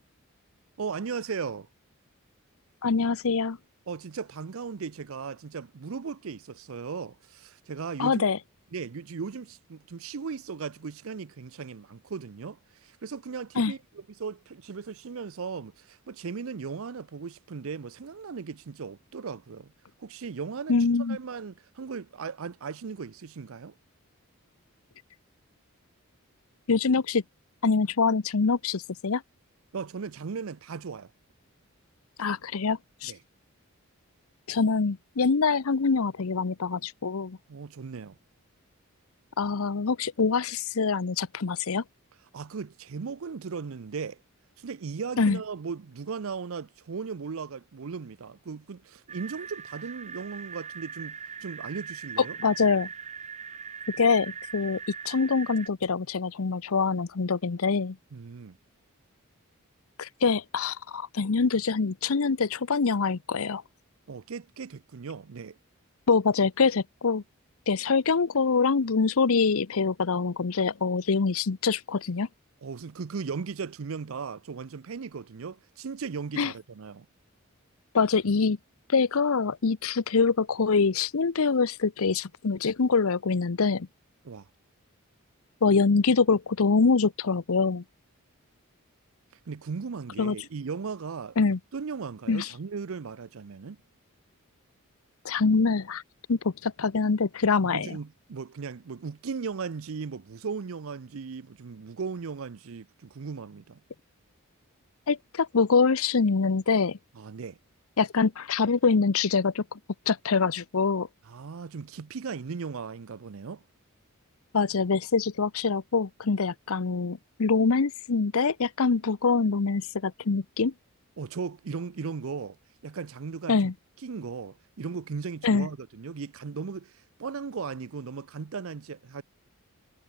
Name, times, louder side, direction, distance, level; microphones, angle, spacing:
voice 1, 0.8-1.7 3.9-8.2 8.7-19.7 20.0-23.7 29.7-31.1 33.0-33.2 37.5-38.2 42.3-44.2 44.6-52.4 58.1-58.6 64.1-65.6 72.6-77.1 84.2-84.5 89.5-93.8 97.6-103.8 107.2-107.6 111.2-113.6 121.2-122.6 122.8-123.7 124.0-129.2, right 5 dB, 70° right, 0.5 m, -37 dB
voice 2, 2.8-3.6 8.0-8.4 13.6-13.7 20.7-21.2 26.7-27.2 27.6-29.2 32.2-33.1 34.5-37.4 39.4-41.8 45.2-45.4 52.4-52.9 54.0-54.8 55.1-58.0 60.0-63.6 66.1-67.2 67.7-72.3 76.4-76.5 77.9-78.6 78.9-83.9 85.6-87.8 90.2-90.4 91.4-91.6 92.3-92.5 95.2-96.0 96.3-98.0 105.1-107.0 108.0-109.6 110.1-111.1 114.5-120.7 123.5-123.7 125.4-125.7, left 4 dB, 75° left, 0.7 m, -24 dB
sound 1, 49.1-55.7, right 6 dB, 30° right, 1.5 m, -41 dB
head